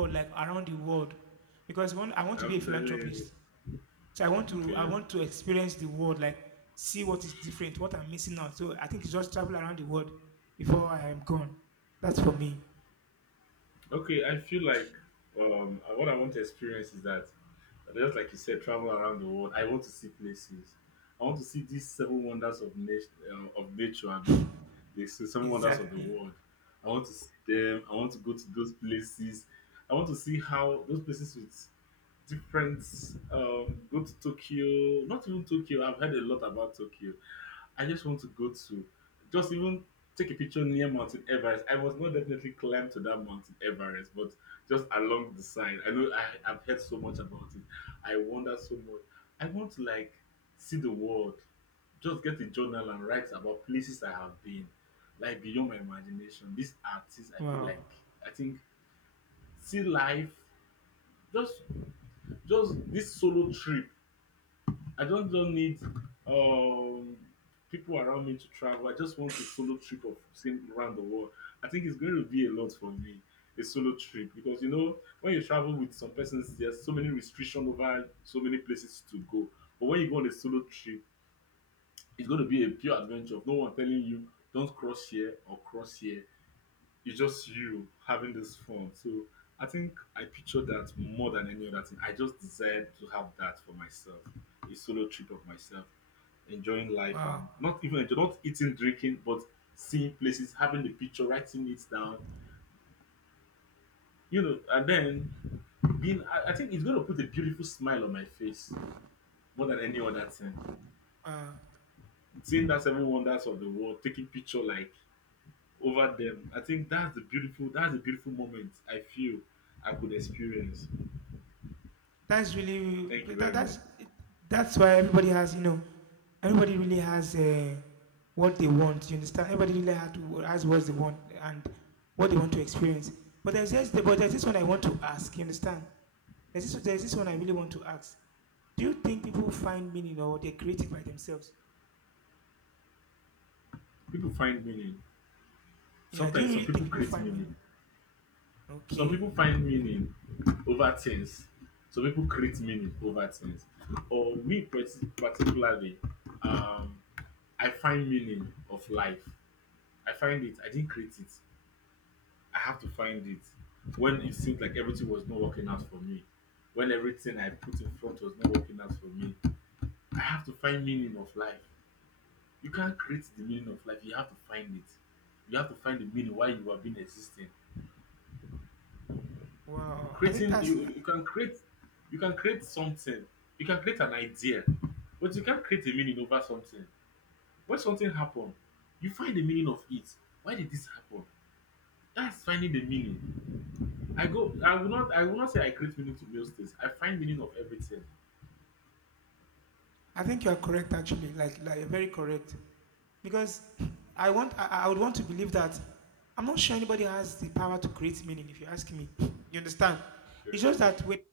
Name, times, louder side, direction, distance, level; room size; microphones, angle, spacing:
voice 1, 0.0-1.3 1.7-3.2 4.2-10.3 10.6-11.6 12.0-12.7 24.3-24.6 25.4-26.0 57.4-57.9 69.3-69.5 97.1-97.4 102.2-102.4 108.7-108.9 110.6-110.9 111.2-111.6 112.6-112.7 122.3-124.1 124.5-126.1 126.4-128.0 128.4-131.8 132.2-135.9 136.5-138.0 138.8-141.5 146.1-147.5 148.7-149.2 179.7-180.7 200.2-202.7 203.2-206.0 206.4-211.2, right 5 dB, 80° right, 0.5 m, -30 dB
voice 2, 2.4-3.3 3.7-3.8 4.5-4.9 13.9-15.0 15.3-17.3 17.9-19.9 20.2-20.6 21.2-24.4 24.9-26.3 26.8-29.4 29.9-31.5 32.3-38.8 39.3-39.8 40.2-49.0 49.4-50.1 50.7-51.4 52.0-54.7 55.2-57.0 57.3-57.8 58.2-58.6 59.7-60.3 61.3-61.9 62.2-63.9 64.8-67.2 67.7-70.2 70.4-73.2 73.6-78.1 78.3-79.5 79.8-81.0 82.2-84.3 84.5-86.2 87.1-89.2 89.6-94.2 94.6-95.8 96.5-99.5 99.9-102.2 104.3-108.7 109.6-110.6 112.5-114.9 115.8-119.4 119.8-121.7 123.1-123.8 137.3-137.6 144.1-145.0 146.1-147.5 148.9-151.4 151.9-153.6 153.9-156.0 156.3-157.0 157.6-159.2 160.1-161.1 162.5-163.4 163.8-166.2 166.8-169.5 170.1-171.6 172.6-174.8 175.5-177.5 177.8-177.9 178.5-178.6 179.1-179.4 179.8-181.6 182.1-183.3 183.6-184.9 185.2-186.9 187.7-188.5 189.0-190.0 190.4-191.2 192.2-198.0 210.5-210.6, left 5 dB, 65° left, 0.6 m, -33 dB
4.6 x 3.0 x 3.2 m
head